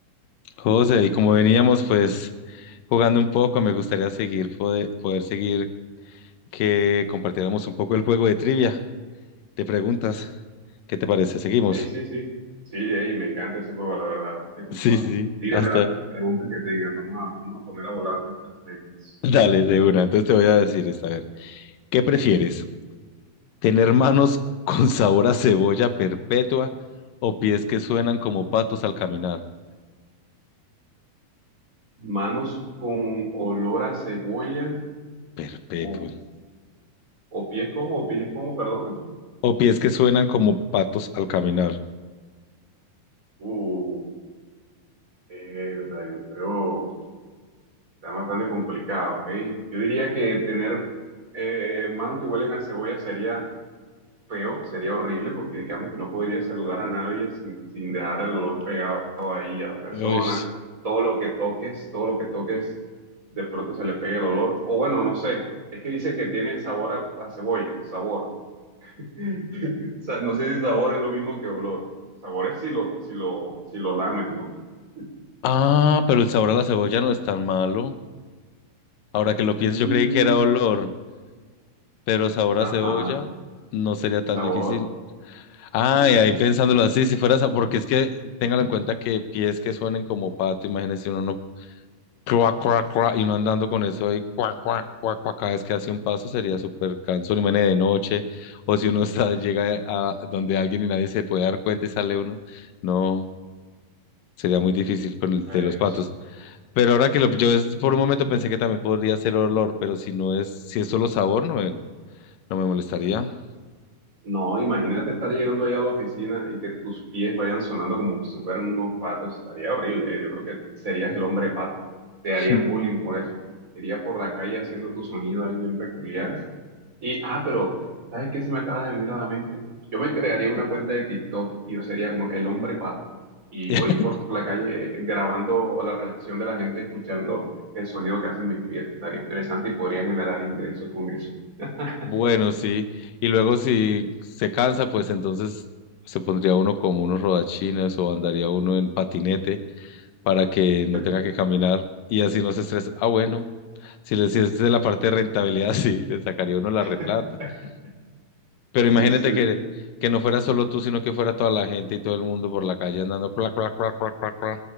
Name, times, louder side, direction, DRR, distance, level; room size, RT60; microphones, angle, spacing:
voice 1, 0.6-5.7 6.5-8.8 9.6-10.3 10.9-11.9 14.7-15.9 19.2-22.6 23.6-24.4 24.7-26.7 27.2-29.4 35.4-36.1 39.4-41.8 59.9-60.4 75.4-78.0 79.1-80.9 82.1-83.3 83.7-84.9 85.3-88.1 88.4-91.4 92.3-103.3 104.4-106.1 106.4-111.8 112.5-113.3 122.5-122.6 133.7-134.0 142.1-144.1 144.4-145.6 146.1-150.0 150.3-153.5 153.8-157.2 158.7-159.6 160.0-164.6, left 7 dB, 75° left, 10 dB, 2.4 m, -22 dB
voice 2, 11.7-12.3 12.7-15.0 15.4-15.8 16.1-19.1 32.0-34.8 35.8-36.0 37.3-39.0 43.4-44.1 45.3-46.9 48.0-50.8 51.3-53.5 54.3-60.4 60.8-62.7 63.3-65.5 65.7-68.3 68.8-71.9 72.2-74.5 75.0-75.1 79.7-80.4 82.6-83.2 84.3-84.8 85.9-86.4 105.5-106.0 114.2-121.8 122.2-123.4 123.7-126.4 127.0-127.8 128.1-129.6 129.9-133.1 133.5-137.4 137.7-141.3 141.6-142.1 150.9-151.0 156.8-157.1 157.4-157.5 158.9-159.5, right 2 dB, 25° right, 0 dB, 3.6 m, -27 dB
21.5 x 12.0 x 4.6 m, 1.4 s
omnidirectional pair, 4.2 m